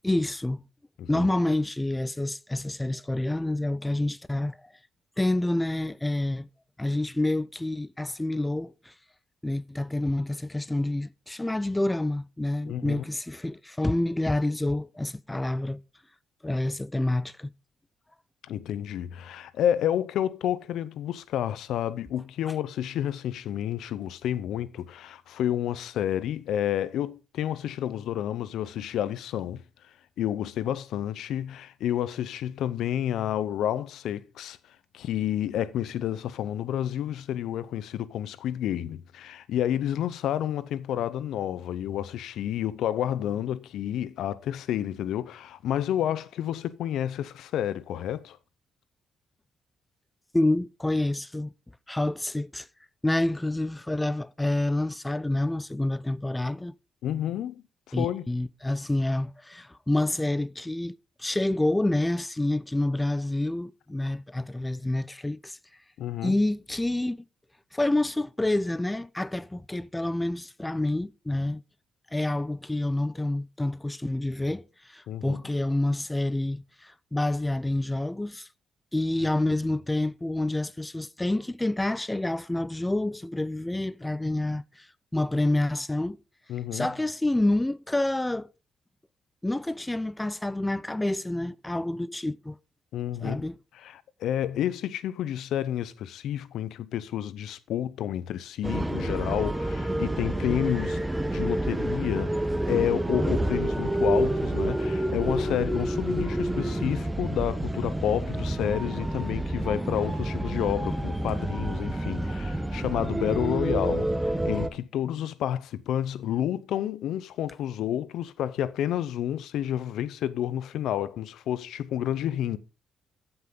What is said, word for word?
Isso. Uhum. Normalmente essas, essas séries coreanas é o que a gente está tendo, né? É, a gente meio que assimilou, né? Tá tendo muito essa questão de, de chamar de dorama, né? Meio que Uhum. se fi- familiarizou essa palavra para essa temática. Entendi. É, é o que eu tô querendo buscar, sabe? O que eu assisti recentemente, gostei muito, foi uma série. É, eu tenho assistido alguns doramas, eu assisti A Lição, eu gostei bastante. Eu assisti também ao Round Six, que é conhecida dessa forma no Brasil, e no exterior é conhecido como Squid Game. E aí eles lançaram uma temporada nova, e eu assisti, e eu tô aguardando aqui a terceira, entendeu? Mas eu acho que você conhece essa série, correto? Sim, conheço Round Six, né? Inclusive foi leva- é, lançado, né, uma segunda temporada Uhum, e, foi. e, assim é uma série que chegou, né, assim aqui no Brasil, né, através do Netflix Uhum, e que foi uma surpresa, né? Até porque pelo menos para mim, né, é algo que eu não tenho tanto costume de ver, uhum, porque é uma série baseada em jogos e ao mesmo tempo onde as pessoas têm que tentar chegar ao final do jogo, sobreviver para ganhar uma premiação. Só uhum, que assim, nunca nunca tinha me passado na cabeça, né? Algo do tipo, uhum. sabe? É esse tipo de série em específico em que pessoas disputam entre si, no geral, e tem prêmios de loteria, é, ou, ou prêmios muito altos, né? É uma série, um subnicho específico da cultura pop, de séries e também que vai para outros tipos de obra, como quadrinhos, enfim, chamado Battle Royale, em que todos os participantes lutam uns contra os outros para que apenas um seja vencedor no final. É como se fosse tipo um grande ringue.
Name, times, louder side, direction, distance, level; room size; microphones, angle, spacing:
voice 1, 0.0-0.6 1.1-4.7 5.2-6.5 6.8-8.9 9.4-15.8 16.4-17.5 50.3-51.5 51.9-52.7 53.0-56.7 57.9-65.6 66.2-67.2 67.7-71.6 72.1-78.5 78.9-84.9 85.1-86.2 86.7-88.5 89.4-92.6 93.2-93.6, left 1 dB, 10° left, 0.4 m, -28 dB
voice 2, 1.0-1.3 12.7-13.1 18.4-29.6 30.2-34.6 34.9-48.4 57.0-57.5 57.9-58.3 66.0-66.3 75.1-75.4 86.5-86.9 92.9-93.5 93.7-101.0 101.3-102.3 102.7-122.6, left 11 dB, 80° left, 0.6 m, -30 dB
sound 1, 98.6-114.7, right 1 dB, 10° right, 0.9 m, -28 dB
14.5 x 5.9 x 3.8 m
cardioid pair, 90°, 0 cm